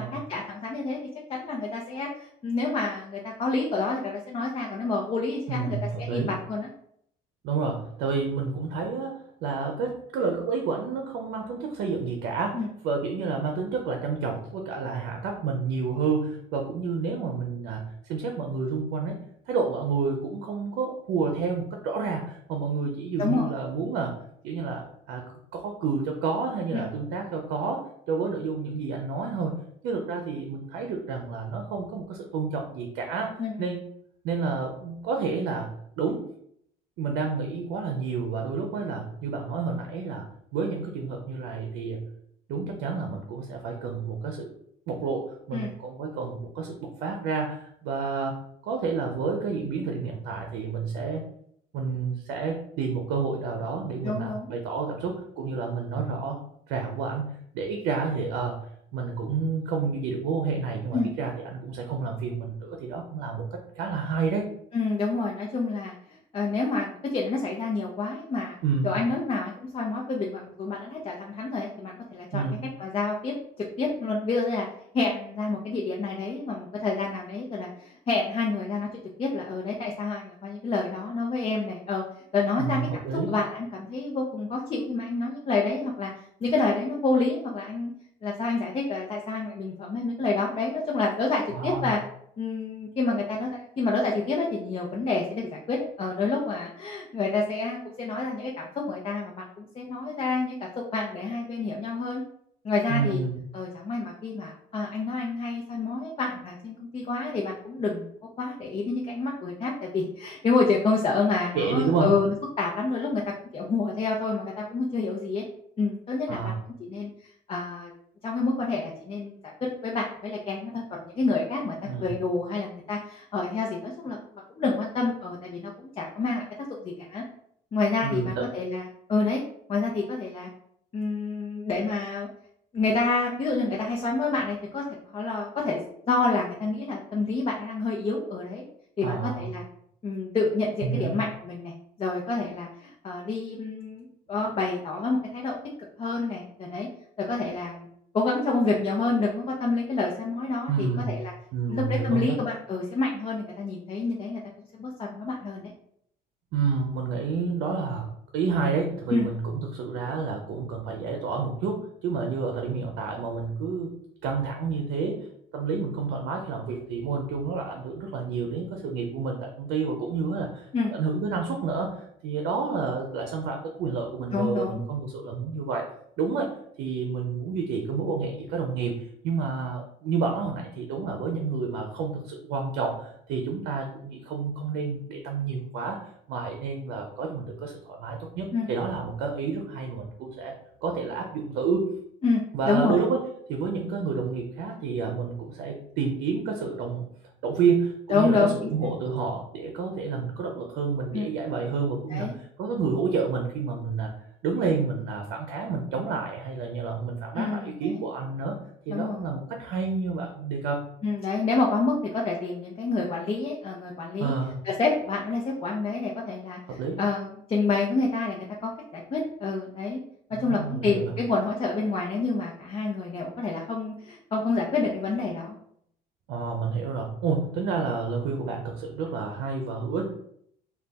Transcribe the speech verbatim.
ngăn cản thẳng thắn như thế thì chắc chắn là người ta sẽ nếu mà người ta có lý của nó thì người ta sẽ nói ra, còn nếu mà vô lý thì chắc chắn người Ừm, ta hợp sẽ im lý. bặt luôn á. Đúng rồi, tại vì mình cũng thấy á là cái cái lời góp ý của ảnh nó không mang tính chất xây dựng gì cả, Ừm. và, kiểu như là, mang tính chất là châm chọc với cả là hạ thấp mình nhiều hơn. Và cũng như nếu mà mình, à, xem xét mọi người xung quanh ấy, thái độ mọi người cũng không có hùa theo một cách rõ ràng, mà mọi người chỉ dường Đúng như rồi. là muốn là, kiểu như là, à, có cười cho có, hay như là Ừm. tương tác cho có, cho với nội dung những gì anh nói thôi. Chứ thực ra thì mình thấy được rằng là nó không có một cái sự tôn trọng gì cả, Ừm. nên nên là có thể là đúng, mình đang nghĩ quá là nhiều và đôi lúc á là như bạn nói hồi nãy là với những cái trường hợp như này thì, à, đúng chắc chắn là mình cũng sẽ phải cần một cái sự bộc lộ, mình Ừm. cũng phải cần một cái sự bộc phát ra. Và có thể là với cái diễn biến thời điểm hiện tại thì mình sẽ mình sẽ tìm một cơ hội nào đó để mình, Đúng, à, đúng. bày tỏ cảm xúc, cũng như là mình nói rõ ràng với ảnh, để ít ra á thì, ờ, mình cũng không duy trì được mối quan hệ này, nhưng mà ít Ừm. ra thì ảnh cũng sẽ không làm phiền mình nữa, thì đó cũng là một cách khá là hay đấy. Ừm, đúng rồi. Nói chung là, ờ, nếu mà cái chuyện đó nó xảy ra nhiều quá ấy, mà, kiểu, Ừm. anh lúc nào anh cũng soi mói phê bình bạn, mặc dù bạn đã trả thẳng thắn rồi ấy, thì bạn có thể là chọn cái Ừm. cách mà giao tiếp trực tiếp luôn. Ví dụ như là hẹn ra một cái địa điểm nào đấy vào một cái thời gian nào đấy, rồi là hẹn hai người ra nói chuyện trực tiếp là "Ờ, đấy, tại sao anh lại có những cái lời đó nói với em này?" Ờ, rồi nói ra Ừm, cái hợp cảm xúc của lý. bạn là anh cảm thấy vô cùng khó chịu khi mà anh nói những lời đấy, hoặc là những cái lời đấy nó vô lý, hoặc là anh làm sao anh giải thích là tại sao anh lại bình phẩm em những cái lời đó. Đấy, nói chung là đối thoại trực tiếp và, Wow! ừm, khi mà người ta đối thoại khi mà đối thoại trực tiếp ấy thì nhiều vấn đề sẽ được giải quyết. Ờ, đôi lúc mà người ta sẽ cũng sẽ nói ra những cái cảm xúc của người ta và bạn cũng sẽ nói ra những cảm xúc của bạn để hai bên hiểu nhau hơn. Ngoài ra thì, Ừm. ờ, chẳng may mà khi mà, à, anh nói anh hay soi mói bạn ở trên công ty quá thì bạn cũng đừng có quá để ý đến những cái ánh mắt của người khác, tại vì cái môi trường công sở mà Kệ đi, nó đúng ừ, hông? nó phức tạp lắm, đôi lúc người ta cũng, kiểu, hùa theo thôi mà người ta cũng chưa hiểu gì ấy. Ừm, tốt nhất là bạn Wow! cũng chỉ nên, ờ, trong cái mối quan hệ là chỉ nên giải quyết với bạn với lại cái ánh mắt thôi, còn những cái người khác mà người ta cười Ừm. đùa hay là người ta hỏi theo gì, nói chung là bạn cũng đừng quan tâm, ờ, tại vì nó cũng chả có mang lại cái tác dụng gì cả. Ngoài ra thì Ừm, bạn có t thể là ừ, đấy, ngoài ra thì có thể là, ừm, để mà người ta ví dụ như người ta hay soi mói bạn ấy thì có thể có lo có thể do là người ta nghĩ là tâm lý bạn nó đang hơi yếu, ở đấy, thì bạn có thể Ờ. là, ừm, tự nhận diện cái điểm Ừm. mạnh của mình này, rồi có thể là, ờ, đi, ưm, có bày tỏ một cái thái độ tích cực hơn này, rồi đấy, rồi có thể là cố gắng trong công việc nhiều hơn, đừng có quan tâm đến cái lời soi mói đó thì có Ừm, thể là ừm, lúc mình đấy hiểu tâm rồi lý của đó. bạn, ừ, sẽ mạnh hơn thì người ta nhìn thấy như thế người ta cũng sẽ bớt soi mói bạn hơn đấy. Ừm, mình nghĩ đó là ý hay đấy, tại vì Ừm. mình cũng thực sự ra á là cũng cần phải giải tỏa một chút, chứ mà như ở thời điểm hiện tại mà mình cứ căng thẳng như thế, tâm lý mình không thoải mái khi làm việc thì vô hình chung nó lại ảnh hưởng rất là nhiều đến cái sự nghiệp của mình tại công ty và cũng như á là Ừm. ảnh hưởng tới năng suất nữa, thì đó là lại xâm phạm tới quyền lợi của mình Đúng, rồi và mình đúng. không thực sự là muốn như vậy. Đúng ấy, thì mình muốn duy trì cái mối quan hệ giữa các đồng nghiệp, nhưng mà như bạn nói hồi nãy thì đúng là với những người mà không thực sự quan trọng thì chúng ta cũng nghĩ không không nên để tâm nhiều quá, mà hãy nên là có cho mình được cái sự thoải mái tốt nhất, Ừm. thì đó là một cái ý rất hay mà mình cũng sẽ có thể là áp dụng thử. Ừm, đúng Và đôi rồi. lúc ấy, thì với những cái người đồng nghiệp khác thì, à, mình cũng sẽ tìm kiếm cái sự động động viên, cũng như Đúng, là cái đúng, sự chính ủng xác. hộ từ họ để có thể là mình có động lực hơn, mình dễ Ừm. giải bày hơn và cũng như là Đấy. có cái người hỗ trợ mình khi mà mình, à, đứng lên mình, à, phản kháng, mình chống lại hay là như là mình phản bác lại Ừm, ý kiến đấy. của anh nữa, thì Đúng đó rồi. cũng là một cách hay như bạn đề cập. Ừm, đấy, nếu mà quá mức thì có thể tìm những cái người quản lý ấy, ờ, người quản lý Ờ. là sếp của bạn với lại sếp của anh đấy để có thể là, Hợp lý. ờ, trình bày với người ta để người ta có cách giải quyết. Ừ, đấy, nói chung là cũng Ồ, mình tìm hiểu một rồi. cái nguồn hỗ trợ bên ngoài nếu như mà cả hai người đều có thể là không không không giải quyết được cái vấn đề đó. Ờ, mình hiểu rồi. Ồ, tính ra là lời khuyên của bạn thực sự rất là hay và hữu ích.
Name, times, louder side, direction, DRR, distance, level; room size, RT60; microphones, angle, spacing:
voice 1, 0.0-6.7 12.5-12.7 23.2-23.5 26.7-26.9 33.4-33.7 45.5-45.7 54.0-54.5 60.9-61.1 64.7-65.9 66.3-68.6 68.8-72.4 72.8-73.3 73.8-74.7 74.9-78.9 79.2-82.0 82.3-82.8 83.3-86.1 86.4-87.9 88.2-92.0 92.4-100.5 100.9-102.2 102.6-103.2 103.5-108.1 108.4-113.2 113.5-115.4 115.8-116.5 116.9-117.1 117.5-117.9 118.2-119.5 119.8-121.7 122.0-124.2 124.5-126.4 126.7-127.2 127.7-129.4 129.7-130.5 130.9-132.3 132.7-134.8 135.1-138.6 139.0-139.6 140.0-141.7 142.0-145.6 146.0-146.9 147.3-147.9 148.1-151.3 151.7-154.4 154.7-155.7 159.1-159.3 170.7-170.9 174.3-174.8 188.5-188.7 192.2-193.0 198.1-198.9 201.1-201.3 202.1-202.3 207.3-207.9 208.9-209.2 211.0-214.4 214.6-220.0 220.3-225.6, left 3 dB, 35° left, -1 dB, 0.6 m, -28 dB
voice 2, 5.5-6.4 7.4-19.2 19.5-24.2 24.4-25.2 25.5-33.8 34.2-36.2 37.0-40.2 40.5-42.1 42.5-44.6 44.9-48.4 48.6-51.2 51.7-56.4 56.7-58.7 58.9-64.5 68.6-69.0 72.3-72.7 82.6-83.3 91.5-92.0 102.9-103.4 111.5-112.2 116.3-116.6 121.9-122.1 128.0-128.5 139.0-139.5 140.8-141.2 150.7-151.2 151.5-152.4 156.5-163.9 164.2-165.2 165.5-175.9 176.2-176.5 176.8-186.0 186.3-190.5 190.8-191.9 192.5-193.2 193.5-197.1 197.4-204.1 204.4-208.6 208.9-210.8 214.2-214.7 216.7-217.0 220.3-221.1 226.3-230.1, right 5 dB, 90° right, 3 dB, 0.6 m, -29 dB
3.3 x 2.3 x 4.0 m, 0.68 s
cardioid pair, 110°, 17 cm